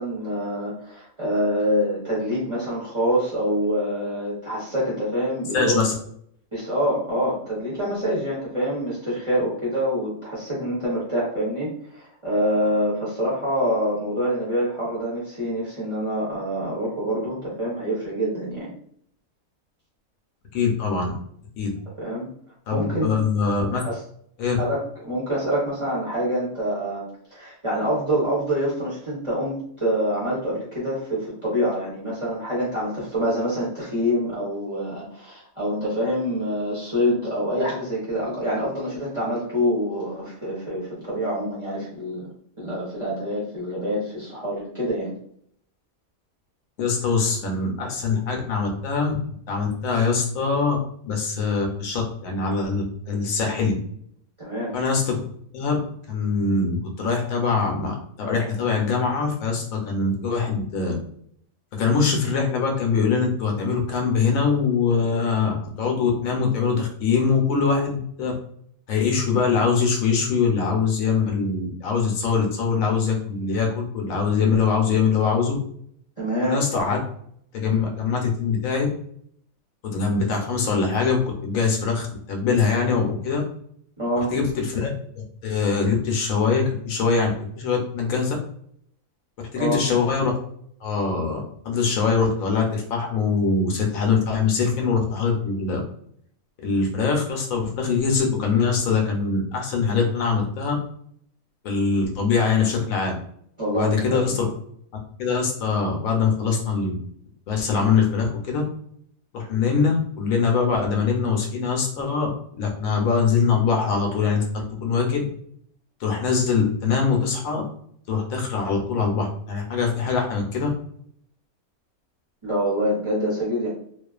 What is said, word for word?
آه، آه، تدليك مثلا خاص، او آه، تحسسك انت فاهم مساج بال مثلا. بس اه اه تدليك يعني مساج، يعني انت فاهم استرخاء وكده، وتحسسك ان انت مرتاح، فاهمني. آه فالصراحة موضوع الينابيع الحارة ده نفسي نفسي ان انا آه اروحه برضو، انت فاهم هيفرق جدا يعني. اكيد طبعا، اكيد. انت فاهم. طب ممكن آه ما ايه. اسألك ممكن اسألك مثلا عن حاجة انت، يعني افضل افضل يا اسطى نشاط انت قمت آه، عملته قبل كده في في الطبيعه، يعني مثلا حاجه انت عملتها في الطبيعه زي مثلا التخييم، او آه، او انت فاهم آه، الصيد، او اي حاجه زي كده، أك- يعني افضل نشاط انت عملته في في في الطبيعه عموما، يعني في ال... في الأ- في الاتراك، في الغابات، في الصحاري كده يعني. يا اسطى بص، كان احسن حاجه انا عملتها كنت عملتها يا اسطى، بس آه، في الشط يعني على ال- الساحلي. تمام. فانا يا اسطى كنت في دهب. كان كنت رايح تبع مع- تبع رحله تبع الجامعه. فيا اسطى كان في واحد، فكان مشرف الرحله بقى كان بيقول لنا انتوا هتعملوا كامب هنا وهتقعدوا وتناموا وتعملوا تخييم، وكل واحد هيشوي بقى، اللي عاوز يشوي يشوي، واللي عاوز يعمل اللي عاوز يتصور يتصور، اللي عاوز ياكل اللي ياكل، واللي عاوز يعمل اللي هو عاوزه يعمل اللي هو عاوزه. وانا يا تمام. اسطى قعدت جم- جمعت التيم بتاعي. كنت كان بتاع خمسه ولا حاجه، وكنت مجهز فراخ متبلها يعني وكده. رحت اه. جبت الفراخ. رحت آه، جبت الشوايه. كان في شوايه يعني كان في شوايه جاهزه. رحت جبت اه. الشوايه ورحت اه حطيت الشوايه ورحت ولعت الفحم وسبت لحد ما الفحم سخن، ورحت حاطط ال- الفراخ يا اسطى، والفراخ جهزت. وكان يا اسطى ده كان من احسن الحاجات اللي انا عملتها في الطبيعه يعني بشكل عام. والله وبعد كده يا جامد. اسطى بعد كده يا اسطى بعد ما خلصنا ال- بس اللي عملنا الفراخ وكده، رحنا نمنا كلنا بقى. بعد ما نمنا وصحينا يا اسطى، لا احنا بقى نزلنا البحر على طول. يعني انت تكون واكل، تروح نزل تنام وتصحى، تروح داخل على طول على البحر. يعني حاجه في حاجه احلى من كده؟ لا والله بجد يا ساجد يعني.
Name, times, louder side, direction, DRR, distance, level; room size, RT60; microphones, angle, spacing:
voice 1, 0.0-5.7 6.5-18.7 22.0-22.3 22.7-23.1 23.8-24.0 24.6-27.0 27.3-42.3 42.6-45.1 54.4-54.7 76.2-76.6 84.0-84.3 89.5-89.8 103.6-104.3 122.4-123.7, equal, 30° right, -8 dB, 0.6 m, -26 dB
voice 2, 5.5-5.9 20.5-21.1 21.6-21.7 22.7-23.8 24.4-24.6 46.8-49.2 49.5-50.8 51.0-53.7 54.7-55.2 55.5-55.8 56.1-60.9 61.7-68.3 68.9-75.6 76.4-77.0 77.5-78.9 79.8-82.0 82.3-83.4 84.1-84.9 85.4-87.3 87.6-88.4 89.5-90.3 90.8-95.8 96.6-100.8 101.6-103.1 103.7-104.4 105.2-107.0 107.5-108.6 109.3-112.3 112.6-115.2 116.0-117.6 118.1-120.7, left 5 dB, 75° left, 1 dB, 1.0 m, -23 dB
2.4 x 2.3 x 2.3 m, 0.66 s
omnidirectional pair, 1.5 m